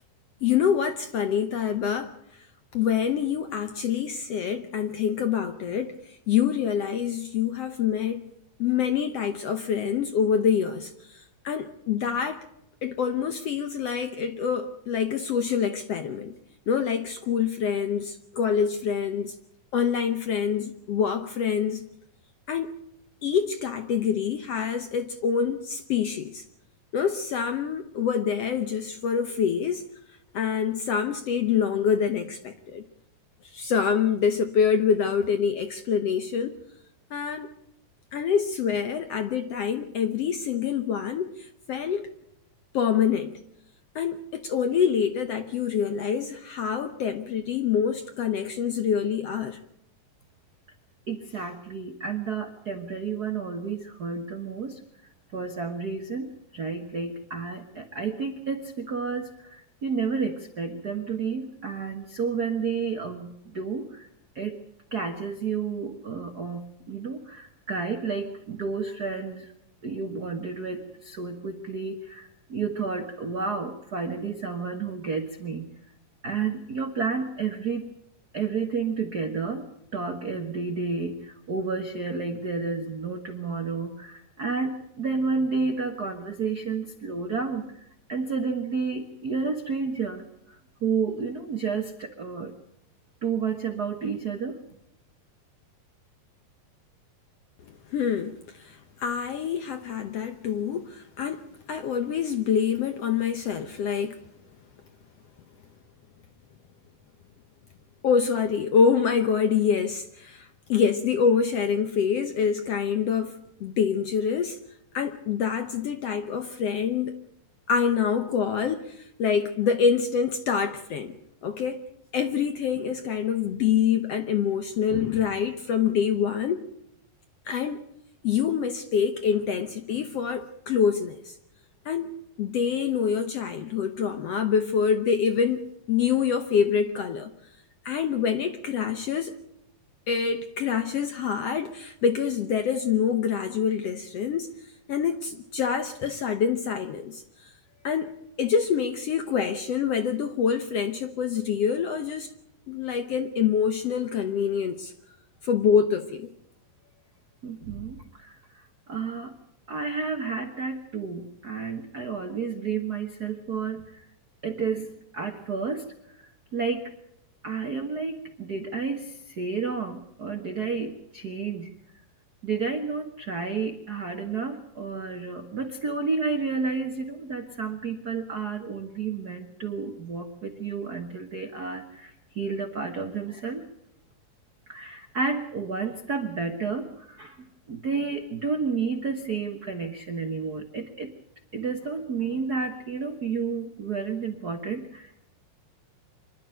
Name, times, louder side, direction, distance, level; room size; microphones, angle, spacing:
voice 1, 0.4-2.1 2.7-6.0 6.3-8.2 8.6-12.4 12.8-16.3 16.7-19.3 19.7-21.8 22.5-22.7 23.2-26.4 26.9-29.8 30.3-32.8 33.5-36.6 37.1-37.5 38.1-42.1 42.7-43.3 43.9-49.6 97.9-104.2 108.0-114.6 114.9-117.1 117.7-121.1 121.4-121.8 122.1-126.6 127.5-127.8 128.2-131.3 131.8-132.1 132.4-135.6 135.9-137.3 137.8-139.3 140.1-144.5 144.9-147.5 147.8-148.1 148.4-152.3 152.7-154.9 155.4-156.3, left 7 dB, 65° left, 1.6 m, -26 dB
voice 2, 51.1-54.8 55.3-64.1 64.3-64.6 64.9-69.5 69.8-75.7 76.2-77.9 78.3-79.6 79.9-92.5 93.2-94.6 157.4-159.3 159.7-164.0 164.4-166.9 167.4-171.7 172.4-183.6 184.7-191.1 191.5-195.3, right 5 dB, 60° right, 1.0 m, -31 dB
25.5 x 12.0 x 9.1 m
omnidirectional pair, 3.9 m